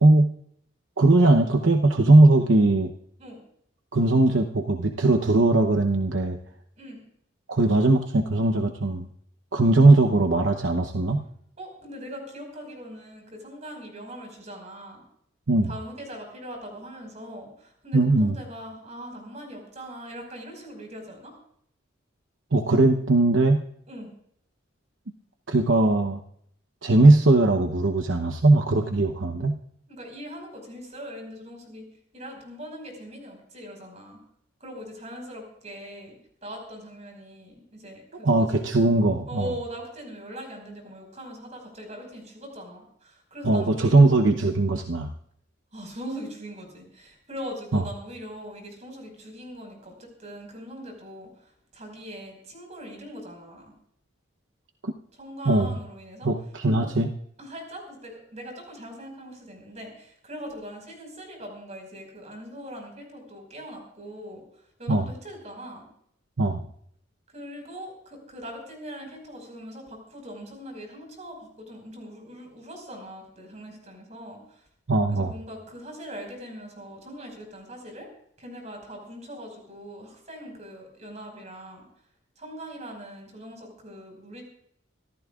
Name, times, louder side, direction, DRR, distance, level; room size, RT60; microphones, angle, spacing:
voice 1, 0.0-0.3 1.0-2.9 3.9-6.4 7.5-9.1 9.5-11.2 15.5-15.7 17.9-18.4 22.5-23.6 25.5-26.2 26.8-29.6 38.2-39.5 43.4-45.1 47.7-47.8 54.8-54.9 55.5-55.8 56.2-57.1 64.9-65.0 66.4-66.6 74.9-75.3, right 2 dB, 70° right, 5 dB, 0.9 m, -19 dB
voice 2, 11.6-15.0 15.6-21.3 23.9-24.1 29.9-31.9 32.1-34.2 34.6-38.6 39.3-44.3 45.7-53.7 55.1-56.3 56.7-56.9 57.4-65.9 67.3-74.7 75.1-78.1 78.4-81.9 82.4-84.4, equal, 35° right, 3 dB, 5.3 m, -41 dB
25.0 x 14.5 x 2.5 m, 0.68 s
head